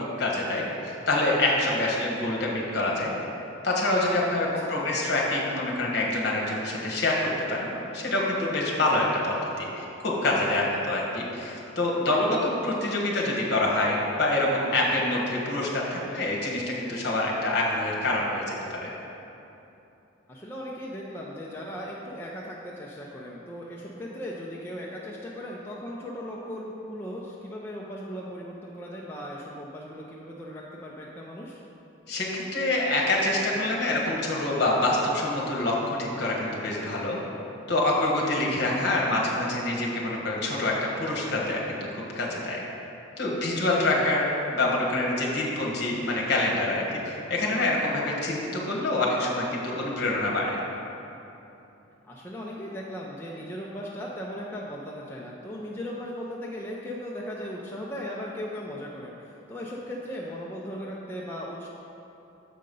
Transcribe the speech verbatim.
কাজে দেয়। তাহলে একসঙ্গে আসলে গোলটা মিট করা যায়। তাছাড়াও যদি আপনারা প্রোগ্রেস ট্র্যাকিং মনে করেন একজন আরেকজনের সাথে শেয়ার করতে পারেন, সেটাও কিন্তু বেশ ভালো একটা পদ্ধতি। খুব কাজে দেয়ার মতো আরকি। তো দলগত প্রতিযোগিতা যদি করা হয় বা এরকম অ্যাপের মধ্যে পুরস্কার থাকলে এই জিনিসটা কিন্তু সবার একটা আগ্রহের কারণ হয়ে যেতে পারে। আসলে অনেকেই দেখলাম যে যারা একটু একা থাকতে চেষ্টা করেন, তো এসব ক্ষেত্রে যদি কেউ একা চেষ্টা করেন তখন ছোট লক্ষ্যগুলো কিভাবে অভ্যাসগুলো পরিবর্তন করা যায় বা এসব অভ্যাসগুলো কিভাবে ধরে রাখতে পারবে একটা মানুষ? সেক্ষেত্রে একা চেষ্টা করলে না এরকম ছোট বা বাস্তবসম্মত লক্ষ্য ঠিক করা কিন্তু বেশ ভালো। তো অগ্রগতি লিখে রাখা আর মাঝে, মাঝে নিজেকে মনে করেন ছোট একটা পুরস্কার দেয়া কিন্তু খুব কাজে দেয়। তো ভিজুয়াল ট্র্যাকার বা মনে করেন যে দিনপঞ্জি মানে ক্যালেন্ডার আরকি। এখানে না এরকম ভাবে চিহ্নিত করলেও অনেক সময় কিন্তু অনুপ্রেরণা বাড়ে। আসলে অনেকেই দেখলাম যে নিজের অভ্যাসটা তেমন একটা বদলাতে চায় না। তো নিজের অভ্যাস বদলাতে গেলে কেউ, কেউ দেখা যায় উৎসাহ দেয় আবার কেউ, কেউ মজা করে। তো এসব ক্ষেত্রে মনোবল ধরে রাখতে বা উৎস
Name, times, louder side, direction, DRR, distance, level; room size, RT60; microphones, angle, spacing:
voice 1, 0.2-3.1 3.6-18.9 32.1-37.2 37.7-42.6 43.2-50.6, left 2 dB, 50° left, -3 dB, 1.3 m, -26 dB
voice 2, 4.6-5.0 20.3-31.6 44.0-44.1 52.1-61.7, equal, 10° left, -4 dB, 0.4 m, -37 dB
6.7 x 5.0 x 5.3 m, 2.9 s
head